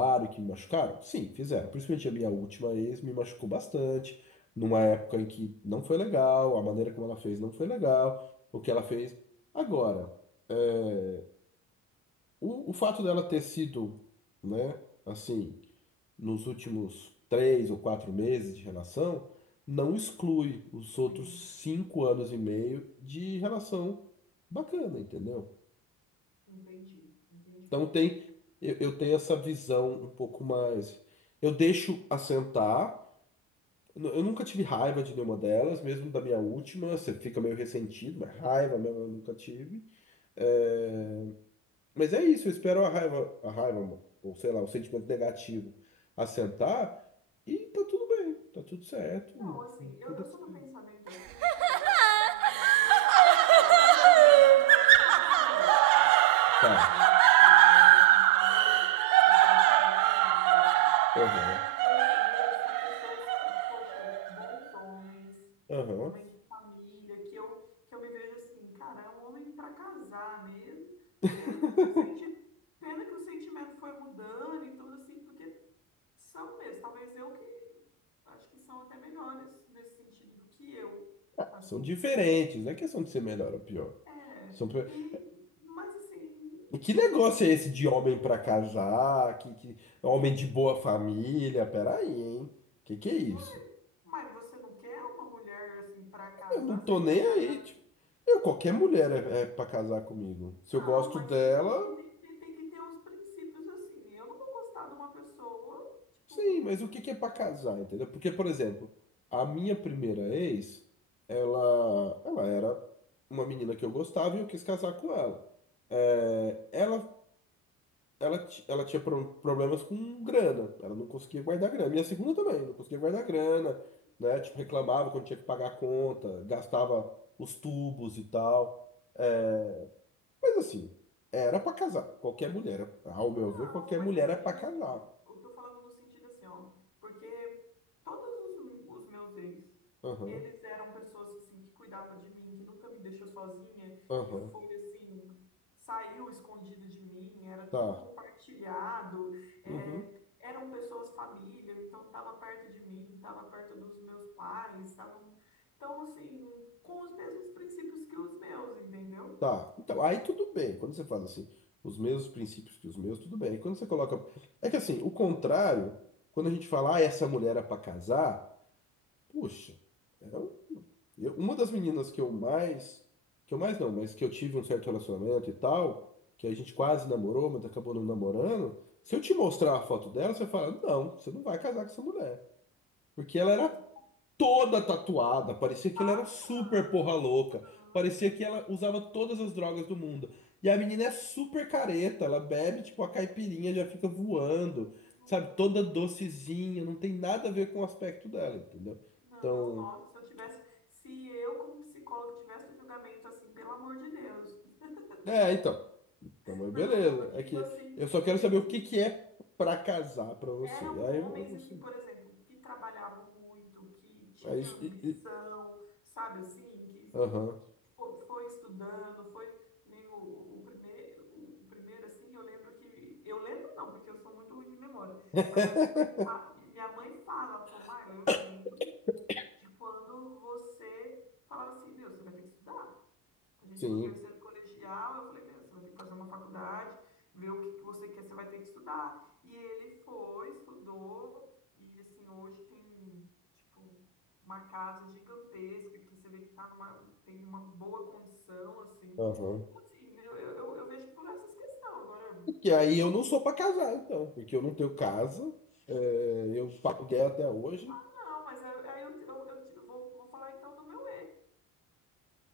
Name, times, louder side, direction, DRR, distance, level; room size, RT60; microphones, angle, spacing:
voice 1, 0.0-4.1 4.6-8.2 8.5-9.1 9.5-10.1 10.5-11.2 12.4-13.9 14.4-14.8 15.1-15.5 16.2-19.2 19.7-24.0 24.5-25.4 27.7-28.2 28.6-31.0 31.4-32.9 34.0-39.8 40.4-41.3 42.0-44.0 44.2-45.7 46.2-46.9 47.5-49.6 52.7-52.8 56.6-56.9 61.1-61.6 65.7-66.1 71.2-72.1 81.4-83.9 84.6-84.9 86.7-92.5 92.9-93.5 96.5-97.6 98.3-101.9 106.4-108.8 109.3-110.8 111.3-112.8 113.3-115.4 115.9-117.0 118.2-123.8 124.2-127.1 127.4-128.7 129.1-129.9 130.4-130.9 131.3-135.0 140.0-140.4 144.1-144.5 147.7-148.0 149.7-150.0 159.4-161.4 161.8-164.2 164.6-165.9 166.4-168.4 169.3-169.7 170.2-170.8 171.2-173.0 173.5-176.0 176.4-178.7 179.1-182.4 183.2-183.7 184.4-187.6 187.9-190.3 190.6-194.9 195.3-199.0 199.4-199.8 205.3-205.8 206.5-207.6 208.0-209.2 209.6-211.4 214.4-214.7 215.0-215.2 217.1-217.6 225.3-226.3 228.3-228.4 229.3-229.4 233.8-234.1 249.2-249.6 252.6-255.5 255.9-257.9, left 3 dB, 20° left, 6 dB, 0.9 m, -31 dB
voice 2, 20.9-21.5 26.5-27.8 49.4-53.1 53.5-56.1 56.8-58.9 59.2-60.9 61.2-65.4 66.0-67.6 67.9-70.9 71.3-72.3 72.8-75.6 76.2-77.8 78.2-81.1 81.5-81.9 84.0-87.4 93.3-93.8 94.0-97.6 100.7-106.0 106.3-106.8 124.3-124.6 132.9-133.0 133.5-137.6 138.0-139.7 140.2-145.4 145.9-159.4 183.5-183.8 186.0-187.1 187.6-188.0 194.6-194.9 195.2-196.0 199.2-200.8 201.0-205.4 206.4-208.8 210.6-215.9 216.1-217.1 218.0-228.9 229.6-231.2 231.5-233.0 233.6-241.5 241.8-243.3 243.8-244.0 244.4-249.3 249.7-252.5 257.9-261.2, left 2 dB, 65° left, 4 dB, 4.6 m, -46 dB
sound 1, 51.4-64.6, right 16 dB, 70° right, 0.6 m, -22 dB
11.5 x 5.8 x 8.1 m, 0.65 s
supercardioid pair, 80°, 34 cm